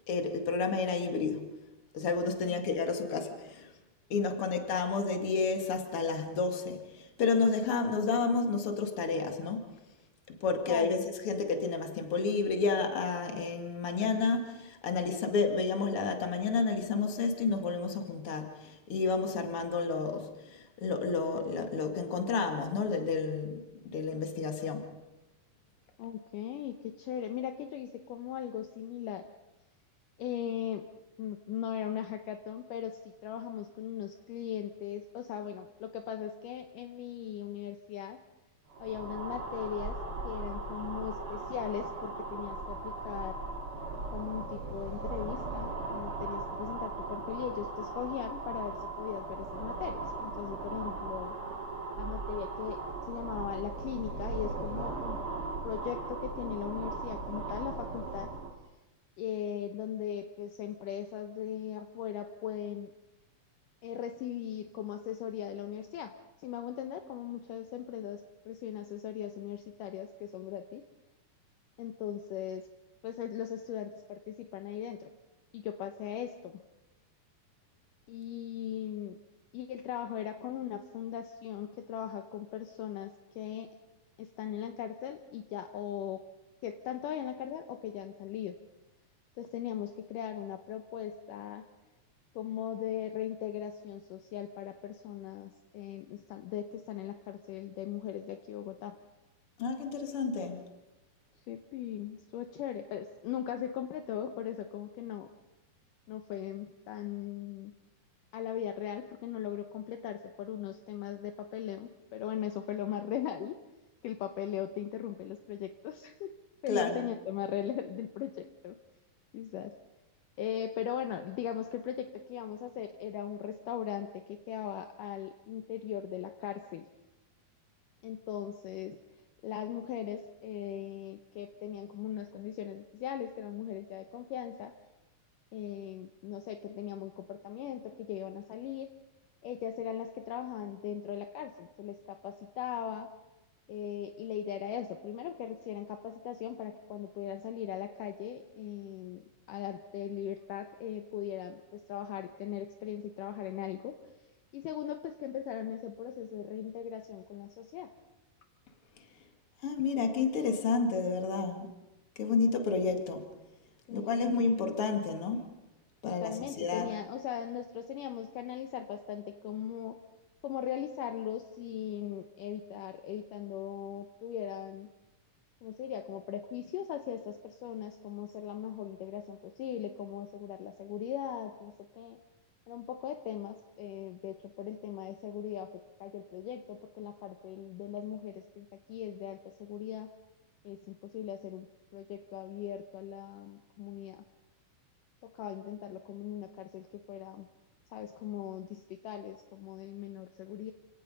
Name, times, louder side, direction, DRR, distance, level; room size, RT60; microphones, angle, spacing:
voice 1, 0.1-1.5 1.9-3.7 4.1-9.6 10.4-11.0 11.2-23.6 23.9-24.9 99.6-100.6 116.7-117.0 159.6-161.7 162.2-163.3 163.9-165.4 166.0-166.9, left 4 dB, 45° left, 5 dB, 2.5 m, -30 dB
voice 2, 10.7-11.1 26.0-29.3 30.2-30.9 31.2-38.2 38.8-40.0 40.2-43.4 44.1-51.4 52.0-55.2 55.6-58.3 59.2-62.9 63.8-66.1 66.4-70.8 71.8-72.7 73.0-75.1 75.5-76.6 78.1-79.2 79.5-83.7 84.2-86.2 86.6-88.6 89.4-91.6 92.3-99.0 101.5-105.3 106.1-107.7 108.3-113.6 114.0-116.3 116.6-118.8 119.3-119.7 120.4-126.9 128.0-129.0 129.4-134.7 135.5-138.9 139.4-143.1 143.7-154.0 154.5-157.9 163.9-164.4 166.0-170.0 170.4-174.9 175.6-182.2 182.7-190.1 190.6-191.7 191.9-194.2 195.2-197.5 197.9-200.7, left 10 dB, 75° left, 6 dB, 2.3 m, -39 dB
sound 1, 38.7-58.6, right 3 dB, 40° right, 3.3 m, -38 dB
29.0 x 17.5 x 5.4 m, 1.0 s
omnidirectional pair, 4.1 m